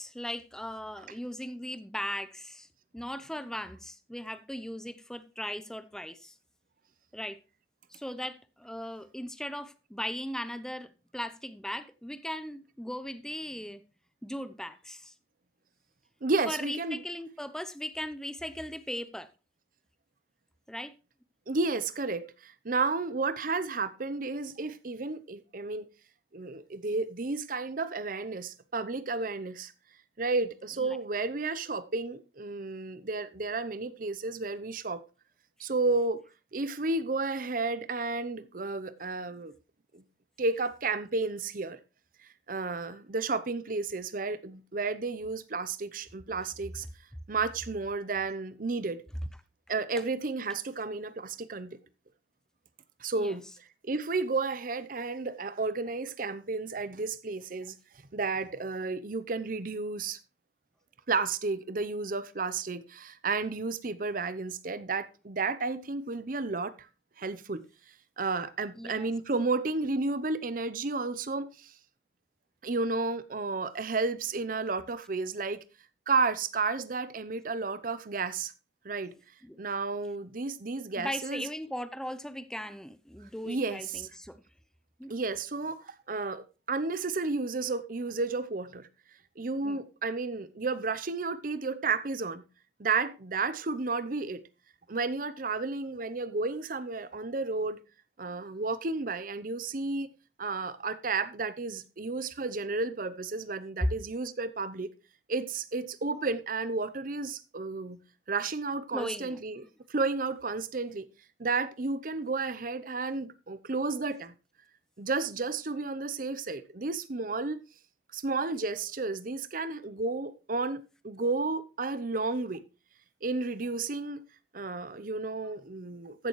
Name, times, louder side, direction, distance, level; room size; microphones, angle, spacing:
voice 1, 0.0-2.7 2.9-6.3 7.1-7.4 7.9-13.8 14.2-15.1 16.5-19.3 20.7-20.9 30.8-31.0 53.1-53.3 68.8-69.1 79.4-79.6 81.0-84.4 85.0-85.1 89.6-89.8 103.8-103.9 108.9-109.7, left 1 dB, 5° left, 0.6 m, -38 dB
voice 2, 16.2-17.0 21.5-25.9 26.3-29.7 30.2-35.0 35.6-36.2 36.5-39.5 39.9-40.0 40.4-41.8 42.5-46.9 47.3-49.0 49.7-51.8 53.0-53.4 53.8-57.7 58.1-60.2 61.1-66.7 67.2-67.6 68.2-71.7 72.6-75.6 76.1-78.5 78.8-79.1 79.6-81.4 83.4-84.1 85.1-88.9 89.4-92.4 92.8-94.4 94.9-97.8 98.2-100.1 100.4-104.9 105.3-108.0 108.3-109.6 109.9-111.1 111.4-114.3 115.0-117.6 118.1-122.6 123.2-124.2 124.5-126.3, right 3 dB, 50° right, 0.7 m, -32 dB
14.5 x 6.8 x 3.2 m
head